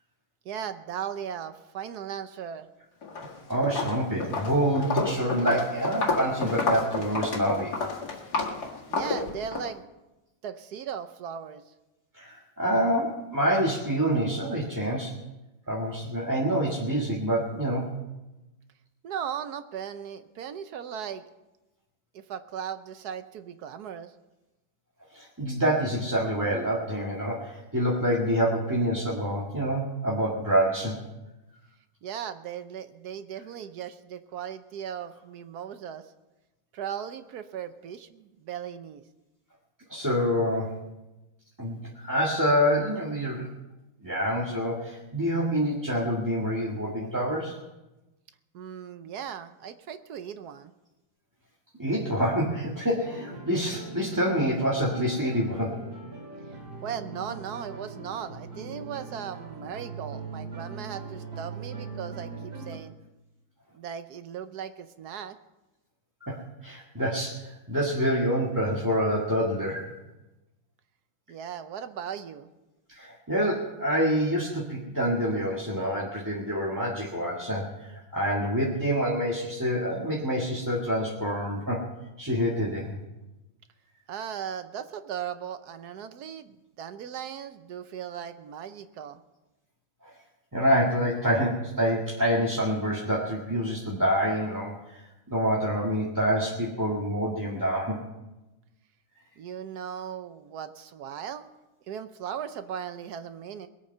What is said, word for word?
Yeah, Dahlia, final answer. Oh, syempre. Who sure like yan? Langsung berkat to Rosemary. Yeah, they're like tuxedo flowers. Uh, mine is peonies, not a chance. Flowers. I know it's basic, but you know, No, not peony. Peonies are like if a cloud decides to be glamorous. it's, that is exactly why I love them, you know. They look like they have opinions about, you know, about brides. Yeah, they li- they definitely judge the quality of mimosas. Probably prefer peach bellinis. So, as a, you know, you're young, so do you have any childhood memory involving flowers? Mm, yeah, I tried to eat one. Eat one. please, please tell me it was at least edible. Well, no, no, it was not. I think it was a marigold. My grandma had to stop me because I keep saying like it looked like a snack. That's that's very on brand for a toddler. Yeah, what about you? Well, I used to pick dandelions, you know, and pretend they were magic ones, and, and whip them on my sister, make my sister transform. She hated it. Uh, that's adorable, and honestly, dandelions do feel like magical. Right, like tiny, tiny, tiny sunburst that refuses to die, you know, no matter how many times people mow them down. You know what's wild? Even flowers apparently has a meaning.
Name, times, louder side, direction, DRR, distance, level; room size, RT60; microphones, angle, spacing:
voice 1, 0.4-2.7 8.9-9.9 10.4-11.6 19.0-21.2 22.1-24.1 32.0-36.0 36.7-39.0 48.5-50.7 56.8-62.9 63.7-65.4 71.3-72.5 84.1-89.2 99.4-101.4 101.9-103.7, right 8 dB, 65° right, 11 dB, 1.1 m, -37 dB
Walk footsteps, 3.0-3.3 3.6-9.7, left 4 dB, 50° left, 2.4 m, -30 dB
voice 2, 3.5-7.7 12.1-15.1 15.7-17.9 25.1-31.0 39.9-40.8 41.6-43.5 44.0-47.6 51.8-55.8 66.2-66.4 66.6-69.9 72.9-81.8 82.2-82.9 90.0-90.1 90.5-95.0 95.3-98.0, equal, 10° right, -5 dB, 1.5 m, -27 dB
sound 1, 53.0-62.8, right 3 dB, 45° right, 3.1 m, -41 dB
21.5 x 8.6 x 5.5 m, 1.0 s
omnidirectional pair, 2.2 m